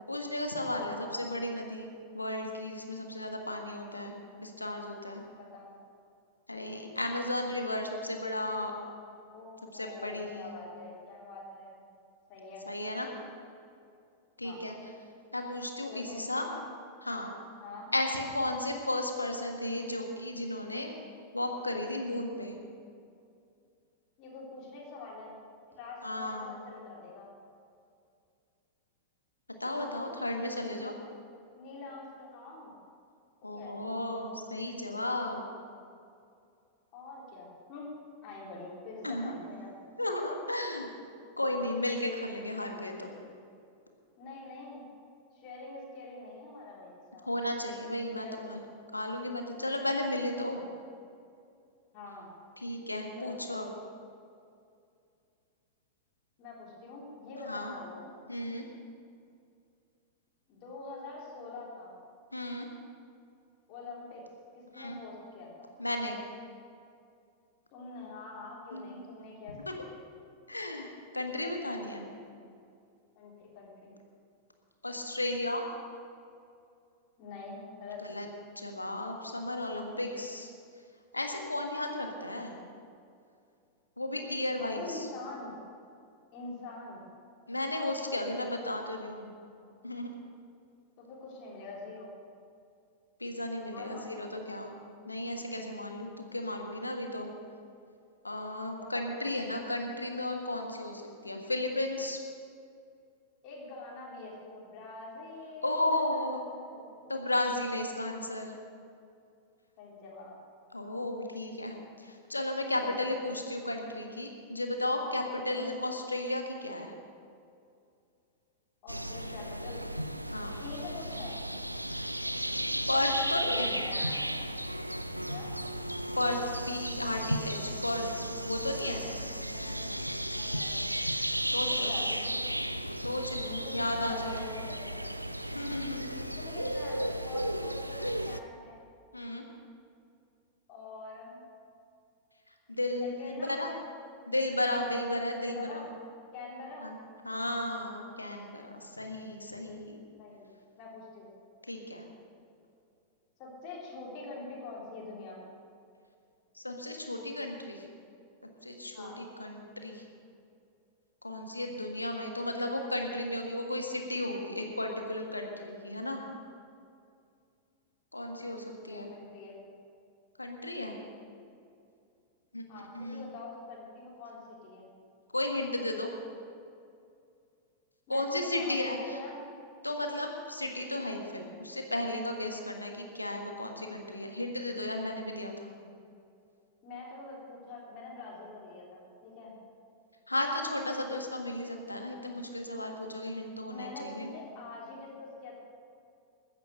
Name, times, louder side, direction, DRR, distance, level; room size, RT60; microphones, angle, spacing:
voice 1, 0.1-4.1 4.4-5.2 6.5-8.7 9.7-10.5 12.7-13.1 14.4-14.7 15.3-16.5 17.0-17.3 17.9-20.9 21.3-22.6 26.0-26.6 29.6-30.9 33.4-35.4 39.0-39.4 40.0-41.0 41.4-43.1 47.2-48.6 48.9-50.6 52.6-53.7 57.5-57.7 58.3-58.7 62.3-62.7 64.7-65.0 65.8-66.2 68.7-69.1 69.7-69.8 70.5-72.1 74.8-75.7 78.0-78.3 78.5-80.5 81.1-82.5 84.0-85.1 87.5-89.3 89.8-90.1 93.2-94.7 95.0-97.3 98.2-102.2 105.6-106.4 107.1-108.5 110.7-116.9 120.3-120.6 122.9-123.8 126.1-126.4 126.7-129.0 131.4-132.0 133.0-134.4 135.5-136.1 139.1-139.4 142.7-143.7 144.3-145.8 146.8-147.0 147.2-150.0 151.6-152.0 156.5-157.9 158.6-160.0 161.2-166.2 168.1-169.1 170.4-171.0 172.5-172.6 172.9-173.3 175.3-176.1 178.1-179.0 179.8-185.8 190.3-194.3, left 1 dB, 85° left, 3 dB, 1.6 m, -34 dB
voice 2, 5.4-5.7 9.3-11.8 12.3-12.6 14.4-14.6 15.9-16.6 17.6-17.9 24.2-25.4 25.8-27.3 31.6-32.7 33.5-33.8 36.9-37.9 38.2-39.7 41.4-41.6 44.2-44.8 45.3-47.3 48.2-48.6 51.9-52.3 53.2-53.6 56.4-58.1 60.5-61.9 63.7-64.2 64.5-65.7 67.7-69.6 73.2-74.0 77.2-78.0 84.5-85.6 86.3-87.1 91.0-92.1 93.7-94.2 98.7-99.1 103.4-107.1 109.8-110.4 112.8-113.0 115.5-115.8 118.8-119.9 120.6-121.4 123.4-124.3 125.3-125.5 129.4-129.9 130.3-130.9 131.5-132.3 133.4-135.1 136.2-138.8 140.7-141.4 143.0-143.6 145.5-145.9 146.3-146.9 150.2-151.3 153.4-155.5 158.9-159.2 168.8-169.6 172.7-174.9 178.1-179.4 186.8-189.5 193.7-195.6, left 3 dB, 40° left, -3 dB, 3.6 m, -45 dB
sound 1, 118.9-138.4, equal, 90° right, 0.4 m, -34 dB
14.0 x 9.3 x 6.8 m, 2.4 s
figure-of-eight pair, 90°, 0 cm